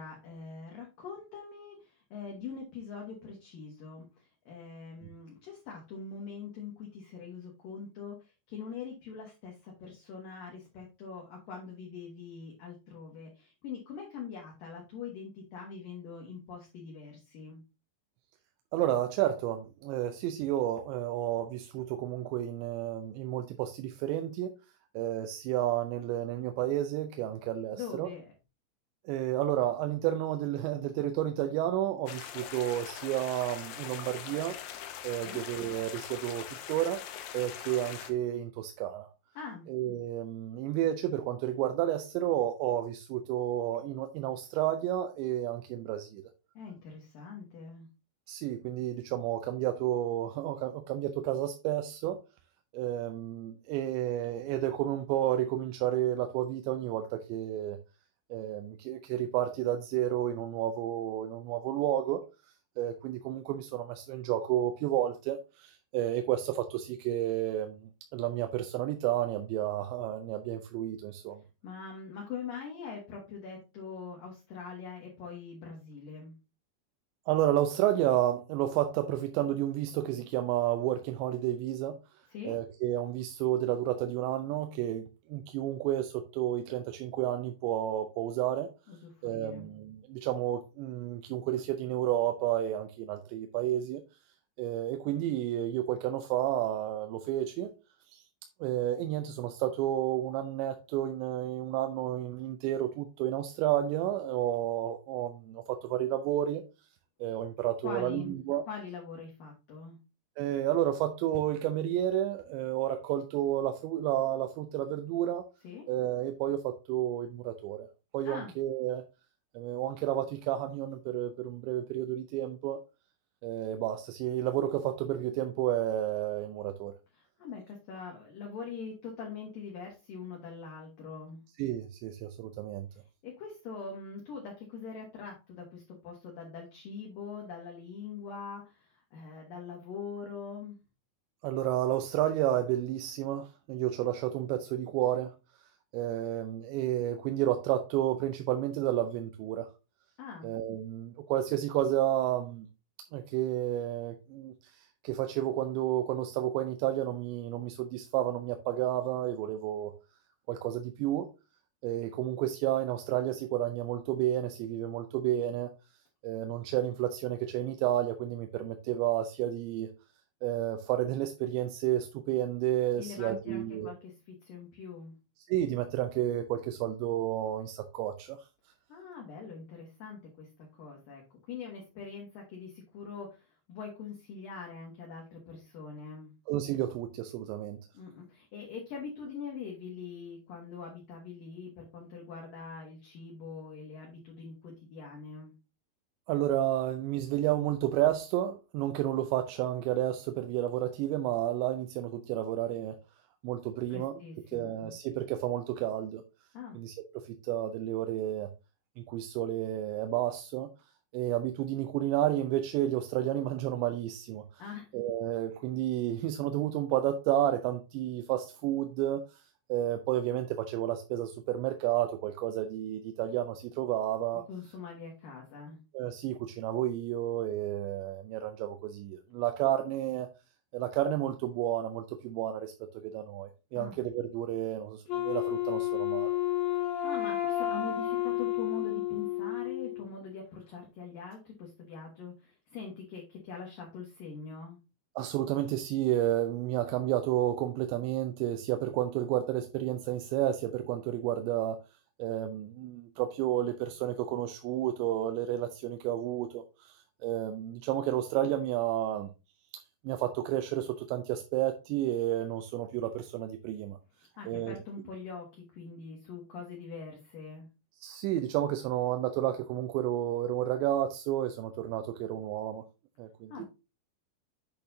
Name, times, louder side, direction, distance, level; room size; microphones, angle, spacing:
voice 1, 0.0-17.6 27.7-28.3 35.2-35.4 39.3-39.7 46.5-47.9 71.6-76.3 82.3-82.6 88.9-89.7 107.8-108.4 108.7-110.0 115.6-115.9 118.2-118.5 127.1-131.4 133.2-140.8 150.2-150.5 173.0-175.1 178.9-180.5 180.7-181.2 181.5-186.3 187.9-195.5 203.9-204.9 206.5-206.8 214.6-214.9 224.5-225.8 233.7-234.0 237.0-244.8 264.4-267.7 273.5-273.6, left 6 dB, 60° left, 2.6 m, -43 dB
voice 2, 18.7-24.5 24.9-28.1 29.1-34.6 35.0-37.0 37.3-39.1 39.7-46.2 48.3-52.2 52.7-57.8 58.3-62.2 62.8-71.4 77.3-82.0 82.4-88.7 89.2-94.0 94.6-97.7 98.1-98.2 98.6-106.6 107.2-108.7 110.4-115.4 115.9-117.9 118.1-119.0 119.5-122.8 123.4-126.9 131.6-132.9 141.4-145.3 145.9-149.7 150.4-152.7 153.1-159.9 160.5-161.3 161.8-165.7 166.2-169.9 170.4-173.9 175.5-178.4 186.5-187.8 196.3-203.0 203.4-204.2 204.5-206.2 206.7-208.5 209.0-210.7 211.1-214.4 214.9-219.4 219.7-224.4 225.9-230.3 230.7-236.3 245.2-251.8 252.2-259.3 259.7-264.0 264.5-264.8 268.0-272.8 273.2-273.6, right 13 dB, 80° right, 2.8 m, -31 dB
River very close prespective, 32.1-38.1, left 10 dB, 80° left, 2.0 m, -42 dB
Wind instrument woodwind instrument, 235.1-240.1, left 14 dB, 45° left, 2.6 m, -31 dB
8.2 x 6.7 x 2.7 m
omnidirectional pair, 5.3 m